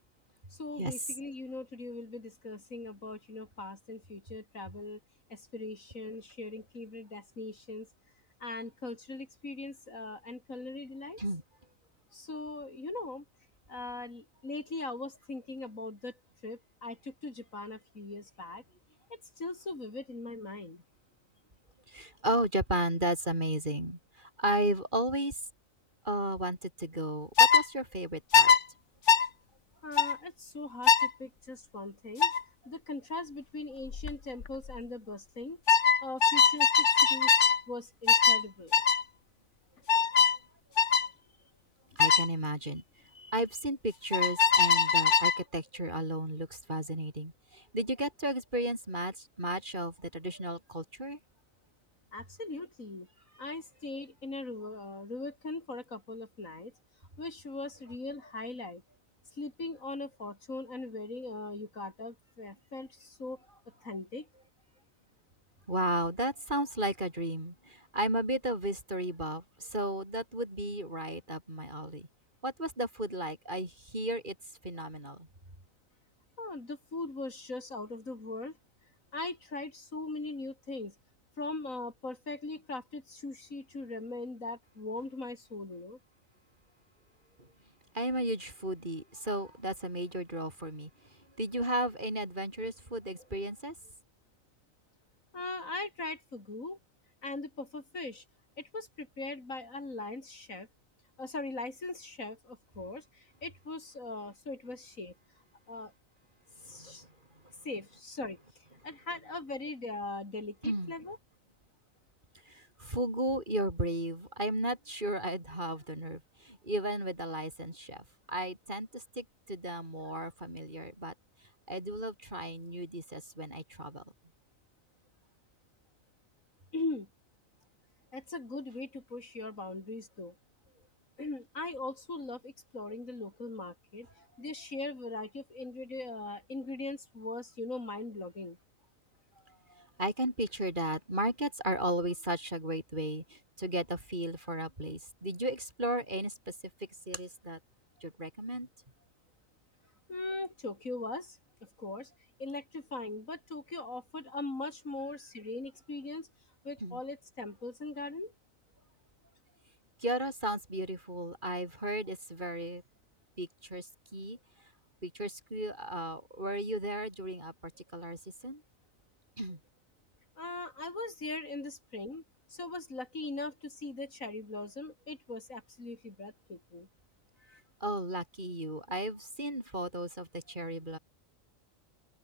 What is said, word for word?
So Yes. basically, you know, today we'll be discussing about, you know, past and future travel aspirations, sharing favorite destinations, and cultural experience uh, and culinary delights. So, you know, uh, lately I was thinking about the trip I took to Japan a few years back. It's still so vivid in my mind. Oh, Japan, that's amazing. I've always uh, wanted to go. What was your favorite part? Uh, it's so hard to pick just one thing. The contrast between ancient temples and the bustling, uh, futuristic cities was incredible. I can imagine. I've seen pictures and the architecture alone looks fascinating. Did you get to experience much, much of the traditional culture? Absolutely. I stayed in a river, uh, Rubicon for a couple of nights, which was real highlight. Sleeping on a fortune and wearing a yukata fe- felt so authentic. Wow, that sounds like a dream. I'm a bit of history buff, so that would be right up my alley. What was the food like? I hear it's phenomenal. Oh, the food was just out of the world. I tried so many new things, from uh, perfectly crafted sushi to ramen that warmed my soul, you know. I am a huge foodie, so that's a major draw for me. Did you have any adventurous food experiences? Uh, I tried fugu and the puffer fish. It was prepared by a licensed chef. Uh, sorry, licensed chef, of course. It was uh, so it was safe. Uh, s- safe. Sorry, it had a very uh, delicate flavor. Fugu, you're brave. I'm not sure I'd have the nerve, even with a licensed chef. I tend to stick to the more familiar, but I do love trying new dishes when I travel. It's a good way to push your boundaries, though. I also love exploring the local market. The sheer variety of ingredi- uh, ingredients was, you know, mind-blogging. I can picture that. Markets are always such a great way to get a feel for a place. Did you explore any specific cities that you'd recommend? Mm, Tokyo was, of course, electrifying, but Tokyo offered a much more serene experience with all its temples and gardens. Kyoto sounds beautiful. I've heard it's very picturesque. Picturesque. Uh, were you there during a particular season? Uh, I was there in the spring, so was lucky enough to see the cherry blossom. It was absolutely breathtaking. Oh, lucky you. I've seen photos of the cherry blossom.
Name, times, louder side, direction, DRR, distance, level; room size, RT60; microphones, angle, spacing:
voice 1, 0.5-5.0 5.3-7.9 8.4-11.2 12.1-13.2 13.7-16.1 16.4-18.6 19.1-20.8 29.8-32.3 32.6-35.6 36.0-37.3 37.7-38.8 43.1-43.3 52.1-53.1 53.4-56.7 57.2-58.8 59.4-63.4 63.8-64.3 76.4-78.6 79.1-80.9 81.4-86.0 95.3-96.8 97.2-98.2 98.6-100.7 101.2-105.1 105.7-105.9 106.6-107.1 107.6-108.4 108.8-111.2 126.7-127.1 128.1-130.3 131.2-134.1 134.4-138.6 150.1-152.1 152.4-156.3 156.6-158.3 170.4-172.2 172.5-176.9 177.4-177.6, left 2 dB, 85° left, 4.9 m, -40 dB
voice 2, 21.9-25.4 26.0-28.5 42.0-42.8 43.3-51.2 65.7-72.1 72.4-74.3 74.6-75.3 87.4-87.5 87.9-90.9 91.4-93.7 106.7-107.0 110.6-110.9 112.5-121.1 121.7-124.0 139.8-146.3 147.1-147.6 148.0-148.7 156.8-157.0 160.0-162.8 163.4-163.9 164.1-164.4 165.0-168.6 169.4-169.6 177.8-181.0, right 1 dB, 35° right, 6.7 m, -34 dB
sound 1, 27.4-27.6 28.3-28.6 29.1-29.3 30.0-30.2 30.9-31.1 32.2-32.4 33.9-34.1 34.4-34.8 35.7-37.6 38.1-38.4 38.7-39.0 39.9-40.4 40.8-41.1 42.0-42.3 44.1-45.4, left 6 dB, 65° left, 1.7 m, -22 dB
open air
omnidirectional pair, 1.4 m